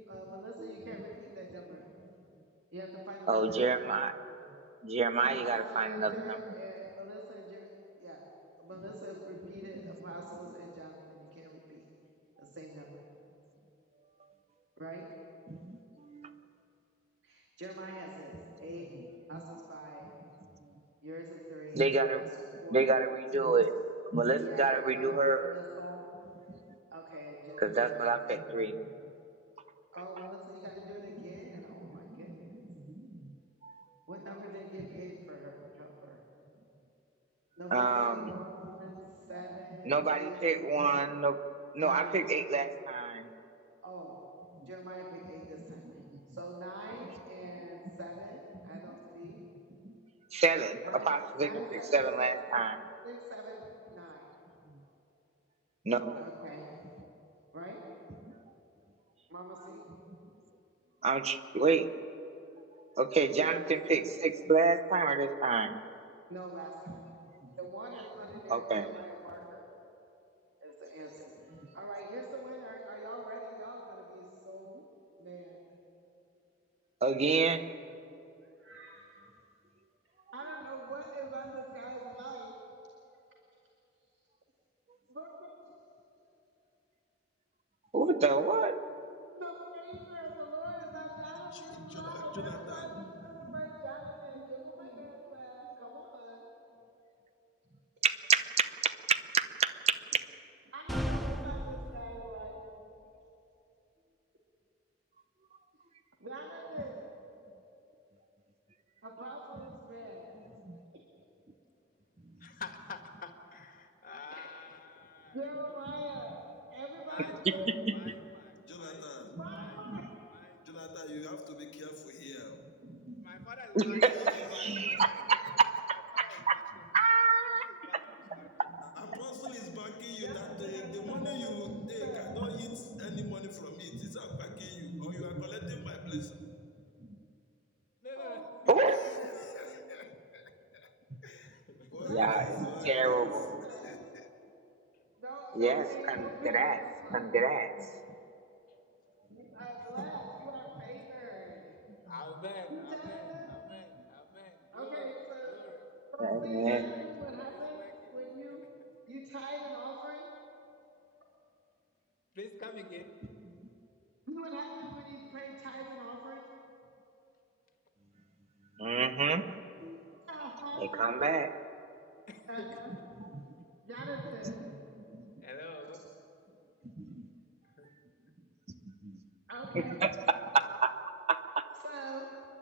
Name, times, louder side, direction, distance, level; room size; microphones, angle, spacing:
voice 1, 0.1-1.8 2.7-3.9 5.2-8.2 8.6-11.9 12.4-13.0 14.8-15.1 17.2-18.9 19.3-20.1 21.0-21.8 22.2-22.3 22.6-22.8 23.4-23.5 24.4-25.1 25.4-26.1 26.9-28.4 29.9-32.6 34.1-36.2 37.6-40.5 41.8-42.3 43.8-44.2 44.7-45.8 46.3-49.4 50.8-51.1 51.4-52.3 53.0-54.3 56.2-56.7 57.5-57.8 59.3-59.8 63.4-64.3 66.3-67.0 67.6-69.7 70.6-74.8 75.2-75.6 78.6-79.3 80.3-82.5 85.1-85.5 89.3-96.5 100.7-102.6 106.2-107.1 109.0-110.3 114.3-114.4 115.3-116.3 116.7-117.7 119.4-120.0 130.2-131.5 132.0-132.2 138.2-138.7 139.1-139.2 142.0-143.2 143.6-143.8 145.2-147.3 149.3-151.8 152.7-153.5 154.7-155.6 156.1-157.8 158.1-158.6 159.1-160.3 164.3-166.4 170.3-170.8 172.5-172.9 173.9-174.6 179.5-180.0 181.8-182.4, right 1 dB, 80° right, 2.2 m, -43 dB
voice 2, 3.3-4.2 4.8-6.4 12.4-12.5 14.2-14.3 15.5-16.4 18.9-19.1 19.3-19.4 20.6-20.7 21.7-22.2 22.7-23.7 24.1-25.5 26.5-26.8 27.5-29.1 31.5-33.4 33.6-34.2 34.8-34.9 37.7-38.4 39.8-41.4 41.7-43.3 44.5-44.7 45.7-46.4 47.8-47.9 48.6-48.9 49.2-49.3 49.8-49.9 50.3-52.8 54.7-54.8 55.8-56.3 58.2-58.3 59.7-59.8 61.0-61.9 63.0-65.8 67.4-67.5 68.5-68.9 71.5-71.6 77.0-77.6 87.9-88.8 93.4-93.6 94.3-94.5 98.0-100.2 110.6-110.8 112.2-112.5 117.4-117.5 117.8-118.0 119.5-119.6 119.9-120.0 122.9-123.5 123.7-126.6 126.9-128.0 128.3-128.8 131.1-131.2 132.5-132.6 133.0-133.3 133.9-134.1 134.9-135.2 135.6-135.7 136.1-136.3 137.0-137.2 138.7-139.0 141.1-141.2 142.1-143.6 145.5-146.8 147.1-148.0 153.7-153.8 156.2-156.9 163.5-163.6 168.8-169.4 169.8-170.1 170.8-171.6 173.2-173.4 175.1-175.2 177.1-177.3 178.8-179.2 179.7-180.9 181.3-181.7, right 4 dB, 35° right, 0.8 m, -30 dB
voice 3, 91.3-93.0 115.2-115.3 118.6-119.4 120.6-122.7 124.2-125.0 126.3-126.4 128.8-136.4 138.9-141.6 141.9-143.3 143.7-144.3, left 2 dB, 85° left, 1.4 m, -45 dB
sound 1, 100.9-102.5, equal, ahead, 0.6 m, -36 dB
voice 4, 112.4-115.5 117.0-117.7 117.9-119.3 119.5-120.0 120.3-120.8 123.2-124.2 124.5-125.4 125.6-125.7 126.1-126.8 127.5-128.6 138.0-138.4 141.4-142.1 150.0-150.1 152.0-155.1 155.4-155.8 156.5-157.0 157.4-158.1 162.3-163.1 172.3-172.7 175.4-176.0 177.8-177.9, left 3 dB, 50° left, 1.7 m, -48 dB
28.5 x 11.5 x 10.0 m
head